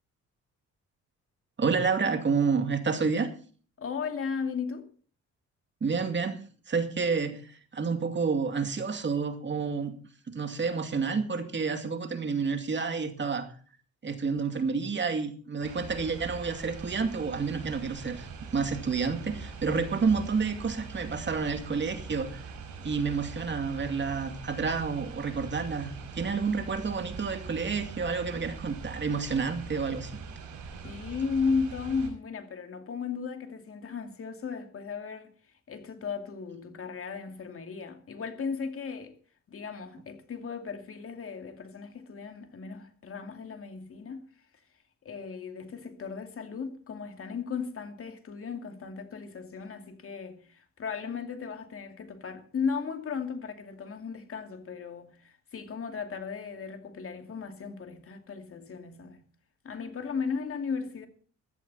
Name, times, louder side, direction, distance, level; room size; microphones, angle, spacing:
voice 1, 1.6-3.3 5.8-6.4 6.7-9.9 10.3-13.5 14.0-18.3 18.5-22.4 22.8-30.2, right 5 dB, 35° right, 2.5 m, -29 dB
voice 2, 3.8-4.9 30.8-35.3 35.7-39.1 39.5-44.2 45.0-59.2 59.6-61.1, left 5 dB, 45° left, 2.5 m, -35 dB
sound 1, 15.6-32.1, right 5 dB, 90° right, 5.5 m, -42 dB
15.0 x 13.5 x 4.2 m
cardioid pair, 90°, 30 cm